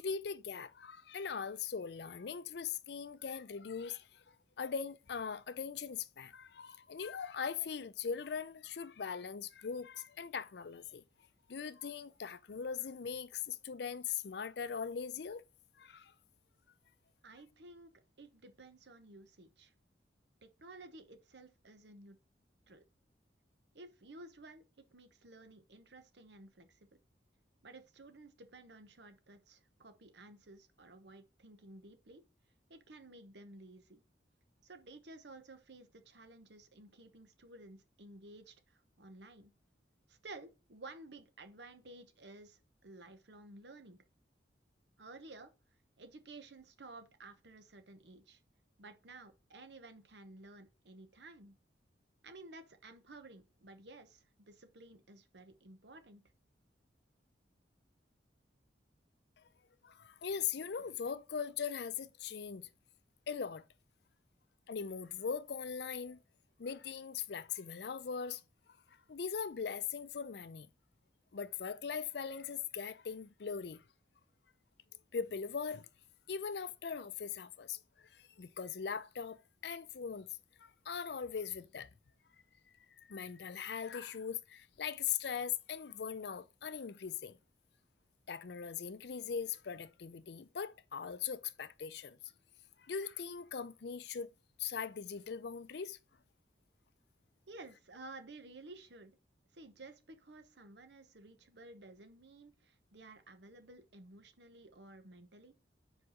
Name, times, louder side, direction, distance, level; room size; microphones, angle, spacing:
voice 1, 0.0-4.2 4.6-11.0 11.5-15.4 15.8-16.1 59.8-62.7 63.3-63.6 64.7-66.2 66.6-68.4 68.9-70.7 71.3-73.8 75.1-75.9 76.3-80.3 80.6-81.9 83.1-87.4 88.3-92.2 92.8-94.3 94.6-96.0, left 6 dB, 60° left, 0.5 m, -40 dB
voice 2, 17.2-19.7 20.4-22.2 22.7-22.8 23.7-24.6 24.9-26.9 27.6-32.2 32.7-34.0 34.6-39.5 40.1-44.0 45.0-45.5 46.0-48.4 48.8-51.5 52.2-56.2 97.5-99.2 99.5-105.5, right 2 dB, 70° right, 1.0 m, -54 dB
4.9 x 4.7 x 6.2 m
head